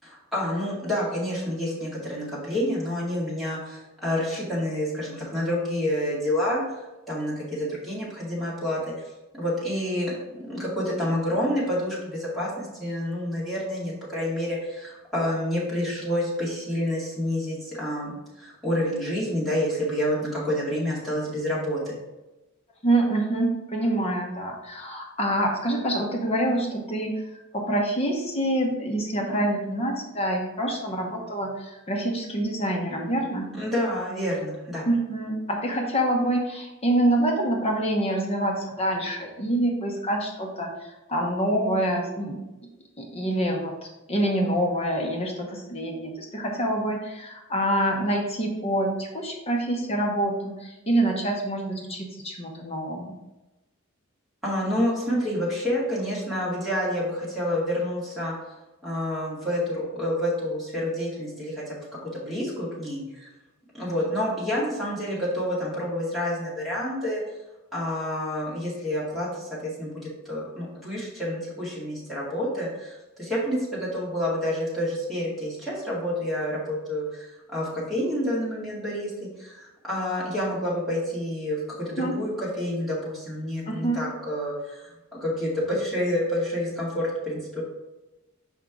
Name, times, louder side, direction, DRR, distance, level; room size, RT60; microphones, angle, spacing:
voice 1, 0.0-6.6 7.1-8.9 9.3-22.0 33.5-34.8 54.4-58.3 58.8-63.0 63.7-67.2 67.7-84.9 85.2-87.6, left 1 dB, ahead, -9 dB, 2.2 m, -28 dB
voice 2, 22.8-27.1 27.5-33.5 34.9-42.4 43.0-43.7 44.1-53.2 82.0-82.2 83.7-84.0, right 1 dB, 30° left, 0 dB, 0.9 m, -26 dB
5.4 x 5.0 x 3.6 m, 1.0 s
head